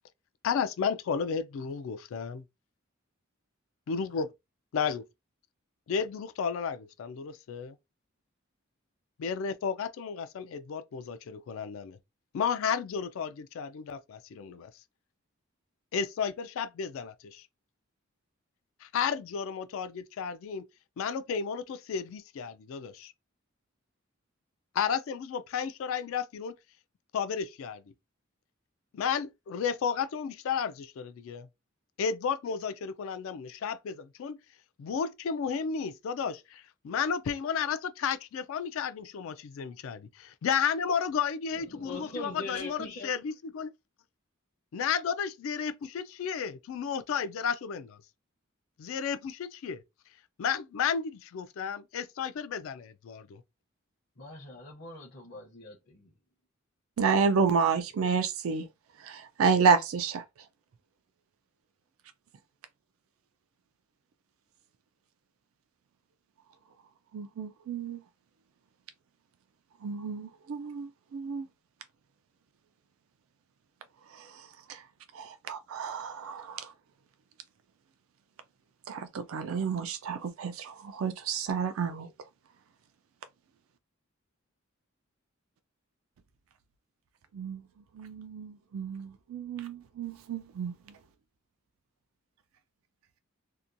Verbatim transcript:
عرس من تا حالا بهت دروغ گفتم؟ دروغ گفت نگفت. یه دروغ تا حالا نگفتم، درسته؟ به رفاقتمون قسم ادوارد مذاکره کنندمه. ما هر جا رو تارگت کردیم رفت مسیرمون رو بس. اسنایپر شب بزنتش. هر جا رو ما تارگت کردیم من و پیمان رو تو سرویس کردی داداش. عرس امروز با پنج تا رای میرفت بیرون، کاورش کردی. من رفاقتمون بیشتر ارزش داره دیگه. ادوارد مذاکره کنندمونه، شب بزن. چون برد که مهم نیست داداش. من و پیمان عرس رو تک دفاع میکردیم، شما چیزه میکردی. دهن ما رو گاییدی، هی تو گروه گفتیم آقا داریم ما رو سرویس میکنی. نه داداش زره پوشه چیه؟ تو نه تایم زرهشو بنداز. زره پوشه چیه؟ من من دیدی چی گفتم؟ اسنایپر بزنه ادواردو. باشه حالا برو تو بازی یاد بگیر. نه این رو مایک. مرسی. این لحظه شب. درد و بلای مجتبی و پدرام میخوره تو سر امید.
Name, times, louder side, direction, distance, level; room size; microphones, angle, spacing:
voice 1, 0.4-2.4 3.9-4.3 4.7-5.0 5.9-7.8 9.2-12.0 12.3-14.7 15.9-17.5 18.8-20.6 21.0-23.1 24.7-26.5 27.1-27.8 28.9-31.5 32.0-34.4 34.8-43.7 44.7-48.0 48.8-49.8 50.4-53.4, left 6 dB, 70° left, 0.3 m, -33 dB
voice 2, 41.7-43.1 54.2-56.1, left 3 dB, 50° left, 0.7 m, -41 dB
voice 3, 57.0-58.7 59.0-60.2 67.1-68.0 69.8-71.5 74.1-74.8 75.1-76.7 78.9-82.1 87.3-87.6 88.0-91.0, right 5 dB, 75° right, 0.4 m, -30 dB
2.7 x 2.2 x 2.5 m
head